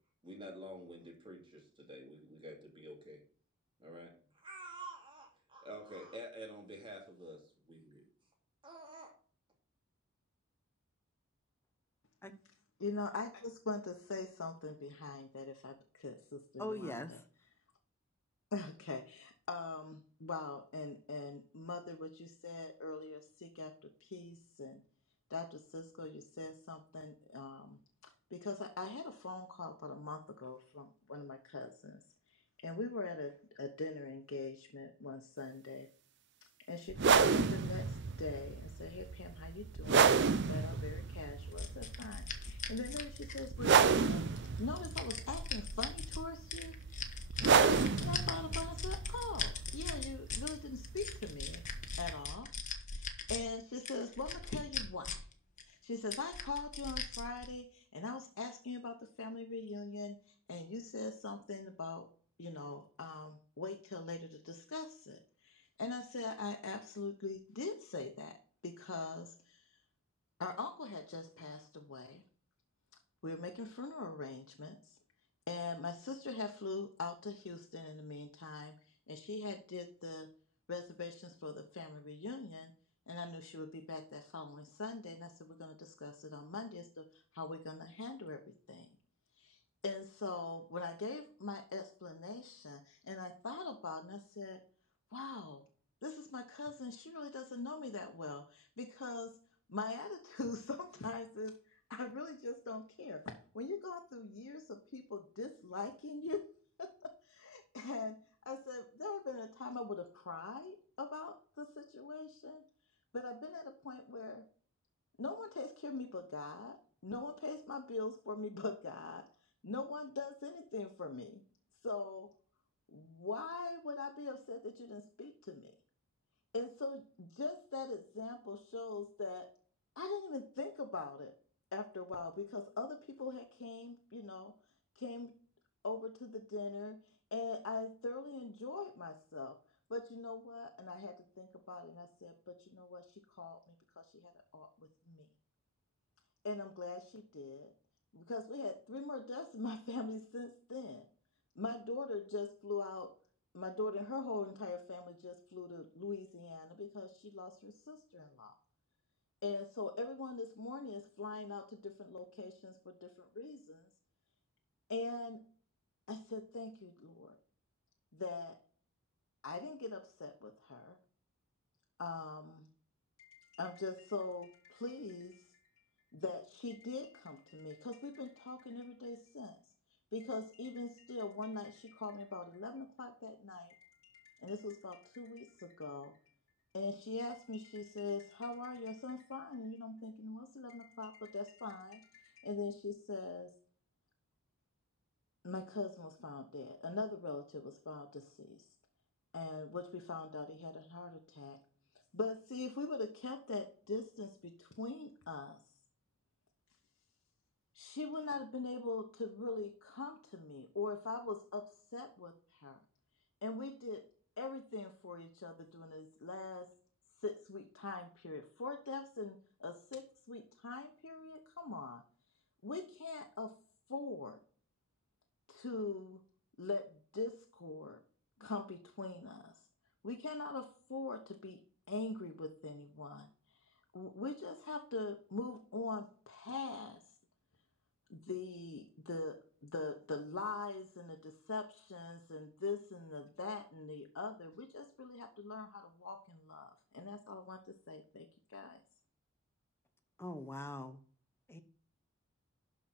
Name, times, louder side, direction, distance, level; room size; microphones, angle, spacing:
voice 1, 0.2-3.2 3.8-8.1 8.6-9.1, right 1 dB, 25° right, 2.6 m, -49 dB
voice 2, 12.8-17.2 18.5-23.7 24.0-24.8 25.3-32.0 32.3-35.9 36.4-46.7 47.5-51.6 52.0-52.5 52.9-55.3 55.6-62.1 62.4-68.4 68.6-69.7 70.4-72.2 73.2-75.0 75.5-80.3 80.7-82.7 83.1-88.4 88.7-88.9 89.4-94.6 95.1-95.6 96.0-99.3 99.7-101.6 101.9-106.5 106.8-108.2 108.5-112.6 113.1-114.4 115.2-119.3 119.6-121.4 121.8-122.3 122.9-125.7 126.5-129.5 130.0-131.3 131.7-134.5 134.9-135.3 135.8-137.0 137.3-139.6 139.9-145.3 146.4-147.7 148.1-151.0 151.6-153.1 153.5-158.5 159.4-163.9 164.9-165.4 166.1-167.4 168.1-168.6 169.4-171.0 172.0-172.7 173.2-175.5 176.1-179.6 180.1-186.1 186.7-193.5 195.4-198.7 199.3-201.6 202.1-205.6 207.7-211.6 211.9-212.8 213.4-214.0 214.4-216.7 217.2-222.0 222.6-223.5 223.9-224.4 225.5-226.2 226.6-228.0 228.4-229.5 230.0-231.6 231.9-233.3 233.9-237.0 238.1-248.8, left 3 dB, 85° left, 1.0 m, -43 dB
voice 3, 16.6-17.2 250.2-251.0 251.5-251.6, left 1 dB, 10° left, 0.9 m, -42 dB
sound 1, 36.9-52.2, right 5 dB, 55° right, 0.6 m, -32 dB
sound 2, 41.6-43.7 44.4-46.2 46.5-50.5 50.8-53.4 53.8-55.3 55.6-55.7 56.1-57.5, left 5 dB, 35° left, 1.3 m, -40 dB
12.0 x 5.0 x 4.3 m
head